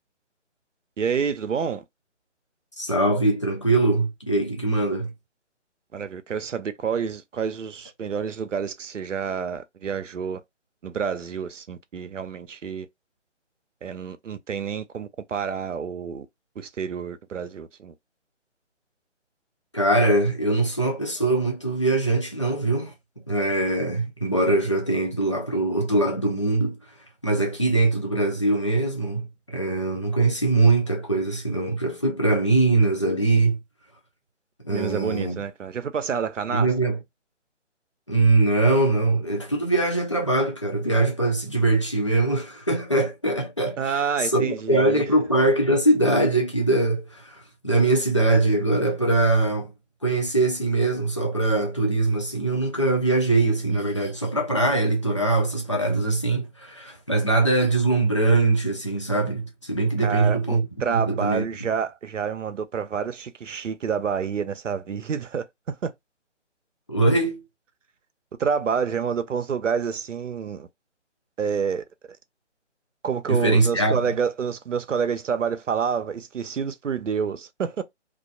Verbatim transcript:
E aí, tudo bom? Salve, tranquilo? E aí, o que que manda? Maravilha. Eu quero saber quais, quais os melhores lugares que você já viajou no Brasil, assim, que realmente é, não, não tem nem como comparar o, o exterior do Brasil, assim. Cara, eu não sou uma pessoa muito viajante não, viu? É, embora eu já tenha ido lá pro outro lado do mundo, mas aqui dentro do Brasil mesmo, é, eu não conheci muita coisa assim não. Já fui pra Minas ali, Minas é bonito, né, cara? Já foi pra Serra da Minas Canastra? é... Hum, Não, não, é tudo viagem é trabalho, cara. Viagem para se divertir mesmo. Ah, Só viagem entendi. pro parque da cidade aqui da da minha cidade. Agora, para conhecer assim mesmo, só para turismo assim, eu nunca viajei assim, na verdade, só para praia, litoral, essas paradas assim, mas nada deslumbrante assim, sabe? Se bem que depende do Cara, o ponto de vista trabalho também. já, já me mandou pra vários chique-chique da Bahia nessa vida. Oi? O trabalho já me mandou pra uns lugares assim. Como que os meus Diferenciado. colegas, os meus colegas de trabalho falavam, esquecidos por Deus.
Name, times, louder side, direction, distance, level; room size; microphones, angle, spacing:
voice 1, 1.0-1.8 5.9-10.4 10.8-12.9 13.8-16.3 16.6-17.9 34.7-36.7 43.8-45.0 60.0-65.9 68.4-70.7 71.4-71.8 73.0-77.8, right 6 dB, 85° right, 0.6 m, -28 dB
voice 2, 2.8-5.1 19.7-22.9 23.3-26.8 27.2-33.6 34.6-35.4 36.5-37.0 38.1-49.7 50.0-61.4 66.9-67.4 73.3-74.0, right 2 dB, 25° left, 0.4 m, -22 dB
2.5 x 2.2 x 2.3 m
figure-of-eight pair, 145°, 36 cm